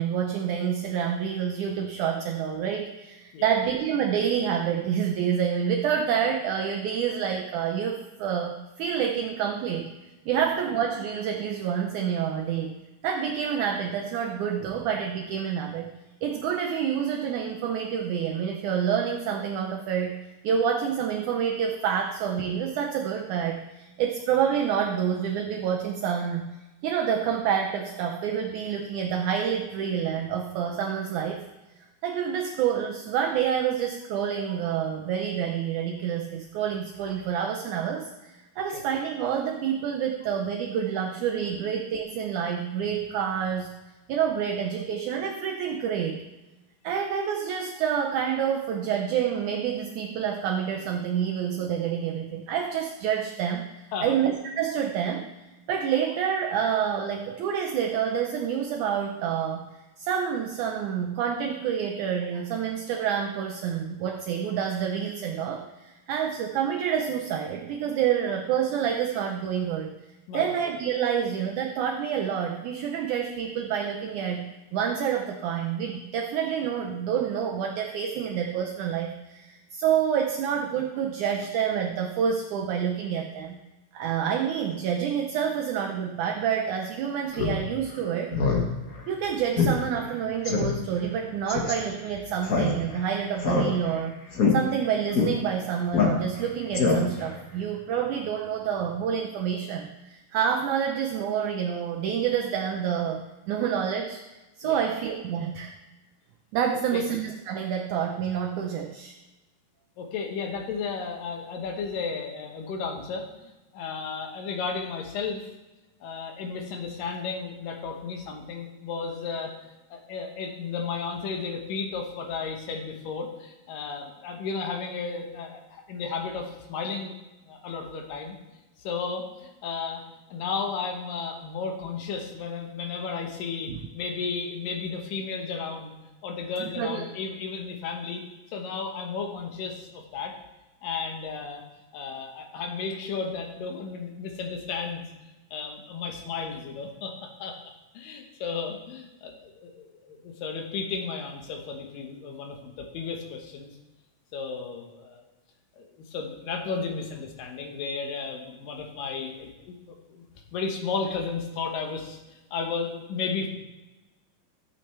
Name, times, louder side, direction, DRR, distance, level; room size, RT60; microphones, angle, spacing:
voice 1, 0.0-9.9 10.3-15.9 16.2-20.2 20.4-26.5 26.8-31.4 32.0-43.7 44.1-46.2 46.8-55.3 55.7-70.0 70.3-83.6 83.9-88.4 89.1-94.2 94.5-104.2 104.6-105.7 106.5-109.1 133.7-133.8 136.8-137.0, right 8 dB, 75° right, 2 dB, 2.0 m, -28 dB
Speech synthesizer, 87.3-87.6 87.9-88.0 88.3-88.6 89.0-89.1 89.6-89.7 90.0-90.1 90.5-90.7 91.5-91.7 92.4-93.0 93.4-94.0 94.3-94.5 95.1-95.3 95.9-96.4 96.7-97.3, left 4 dB, 50° left, 1.0 m, -23 dB
voice 2, 106.7-107.0 110.0-115.5 116.0-119.5 119.9-127.2 127.5-128.4 128.8-135.9 136.2-138.2 138.5-140.3 140.8-141.6 141.9-145.0 145.5-147.6 147.9-153.7 154.3-155.2 155.8-160.3 160.5-163.5, left 5 dB, 80° left, 3 dB, 2.9 m, -33 dB
13.5 x 8.8 x 3.3 m, 1.1 s
omnidirectional pair, 3.9 m